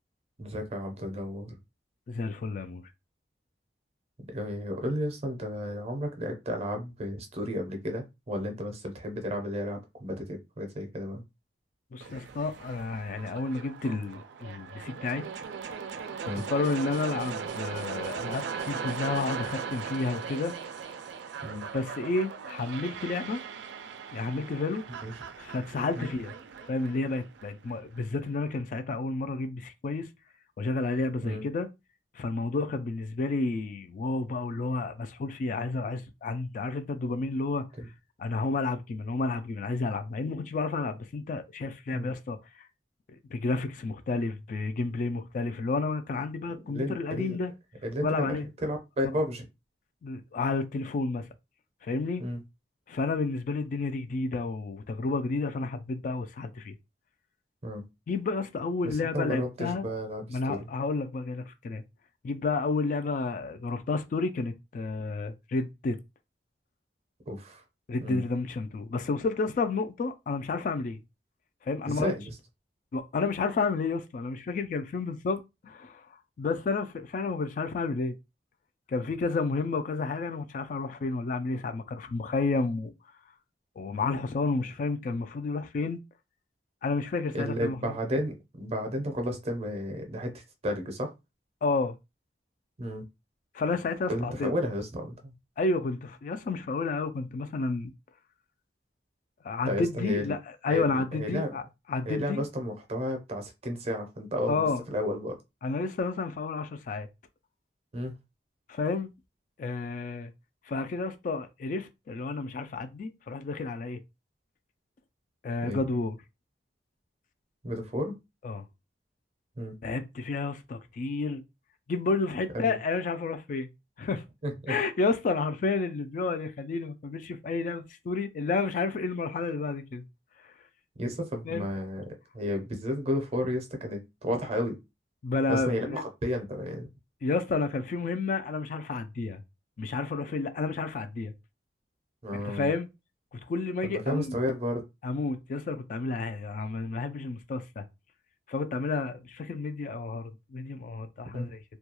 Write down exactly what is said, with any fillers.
ازيك يا عبد الجبار؟ زي الفل يا موري. إيه، قول لي اصلا انت عمرك لعبت العاب ستوري قبل كده ولا انت بس بتحب تلعب اللي هي العاب كومباتيتيف حاجات زي كده بقى؟ بص يا اسطى، انا يعني اول ما جبت ال- البي سي بتاعي كنت مم. مقرر ان انا العب آه، العاب كتير كلها واقعد اختم فيها وكده. مم. بس ايه، حملت لعبه، يعني حملت فالو ماشي. فاتسحلت مم. فيها. فاهم اللي هي بقت بقت م- بالذات ان انا كان ساعتها اول مره اجيب بي سي كويس واشغل عليه لعبه زي مم. كده. فالموضوع كان بالنسبه لي واو بقى، واللي هو مسحول فيه، عايز عايز عند عارف انت الدوبامين اللي هو انا هقوم العب جيم، انا هقوم العب جيم، أنا عايز العب، مع اني ما كنتش بعرف العب. بس انت شايف لعبه يا مم. اسطى بجرافيكس مختلف، بجيم بلاي مختلف، اللي هو انا كان عندي بقى اللي الكمبيوتر انت القديم ده اللي انت بلعب كان اخرك عليه تلعب بابجي. على التليفون مثلا، فاهمني. مم. فانا بالنسبه لي الدنيا دي جديده وتجربه جديده، فانا حبيت بقى وسحلت فيها. مم. جيب بقى يا اسطى اول بس انت لعبه ما جربتش لعبتها. بقى العاب ما انا ستوري؟ هقول لك بقى، جاي لك في الكلام. جيب بقى اول لعبه جربتها ستوري، كانت ريد ديد. اوف. ريد ديد مم. ريدمشن اتنين. بس وصلت يا اسطى لنقطه انا مش عارف اعمل ايه. فاهم، انا ما ازاي عملتش. بس؟ انا مش عارف اعمل ايه يا اسطى، انا مش فاكر كان فين بالظبط. بس انا ف- فعلا ما كنتش عارف اعمل ايه. كان في كذا مهمه وكذا حاجه، انا ما كنتش عارف اروح فين ولا اعمل ايه ساعه ما كان في المخيم و... ومعاه الحصان ومش فاهم كان المفروض يروح فين. انا مش فاكر ساعتها كان اللي المفروض. بعدين بعدين انت خلصت م- ده حتة التلج صح؟ اه. مم. فانا ساعتها كنت في استعطيت. اولها يا اسطى انت. ايوه كنت في... يا اسطى مش في اولها قوي، كنت مثلا لا يا عديت اسطى، دي. هي لا ايوه انا هي عديت هي دي لعبة ع- هي عديت لعبة يا دي. اسطى محتواها بتاع ستين ساعة، فانت اه لسه في اه. الأول بقى. انا لسه مثلا في اول عشر ساعات. مم. فاهم. آه. فكده يا اسطى قرفت، اللي هو انا مش عارف اعدي، فرحت داخل على ايه، آه جاد ايه؟ وور. ميتافور. اه. مم. لعبت فيها يا اسطى كتير. جيت برضه في حته حلو. انا مش عارف اروح فين. يا اسطى انا حرفيا اللي بيقعد يخليني ما اكملش في اي لعبه ستوري، اللي انا مش عارف ايه المرحله اللي بعد كده. يا اسطى طب فاهم. ما هي بالذات جود اوف وور يا اسطى كانت واضحة أوي. بلا. أصلا هي لعبة خطية أنت يعني. يا اسطى انا كان في مهمه انا مش عارف اعديها، مش عارف اروح فين، لا انا مش عارف اعديها. انت آه. فاهم. كنت كل ما طب ده اجي فيها أم... مستويات برضه. اموت يا اسطى. أنا كنت عاملها عادي، انا ما ما بحبش المستوى السهل. فكنت عاملها مش فاكر ميديا او هارد، ميديوم او هارد او حاجه مم. زي كده.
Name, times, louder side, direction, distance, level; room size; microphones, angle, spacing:
voice 1, 0.4-1.6 4.2-11.2 16.3-16.4 21.4-21.7 25.0-25.1 26.0-26.1 31.2-31.5 37.8-37.9 41.9-42.1 46.6-47.4 47.8-48.3 48.6-49.5 52.2-52.4 57.6-57.9 58.8-60.7 67.3-67.6 68.0-68.2 71.9-72.3 84.1-84.2 87.3-91.1 92.8-93.0 94.1-95.3 99.7-100.3 100.7-101.6 102.1-105.4 107.9-108.2 115.6-115.8 117.6-118.2 119.6-119.8 122.5-122.8 124.4-124.7 131.0-132.0 132.3-134.8 135.5-136.9 142.2-142.7 143.8-144.8 151.3-151.5, equal, 35° right, 0.6 m, -32 dB
voice 2, 2.1-2.8 11.9-15.2 16.2-20.5 21.7-23.4 24.1-24.9 25.4-26.3 26.6-30.1 30.6-31.7 32.1-37.7 38.2-42.7 43.3-47.5 48.0-48.5 50.0-51.3 51.8-52.2 52.9-56.7 58.1-59.9 60.3-61.8 62.2-66.0 67.9-71.0 71.6-72.1 72.9-76.1 76.4-78.1 78.9-82.9 83.8-86.0 86.8-87.9 91.6-92.0 93.5-94.5 95.6-97.9 99.4-100.4 100.6-101.6 101.9-102.4 104.5-104.8 105.6-107.1 108.7-109.1 109.6-110.3 110.7-114.0 115.4-116.2 118.4-118.6 119.8-121.4 121.9-123.7 124.0-124.2 124.7-130.0 131.4-131.7 135.2-136.0 137.2-139.4 139.8-141.3 142.3-142.9 143.3-144.4 145.0-147.9 148.5-151.6, left 3 dB, 50° left, 0.3 m, -31 dB
sound 1, 12.0-28.0, right 6 dB, 90° right, 0.3 m, -39 dB
2.3 x 2.3 x 2.9 m
head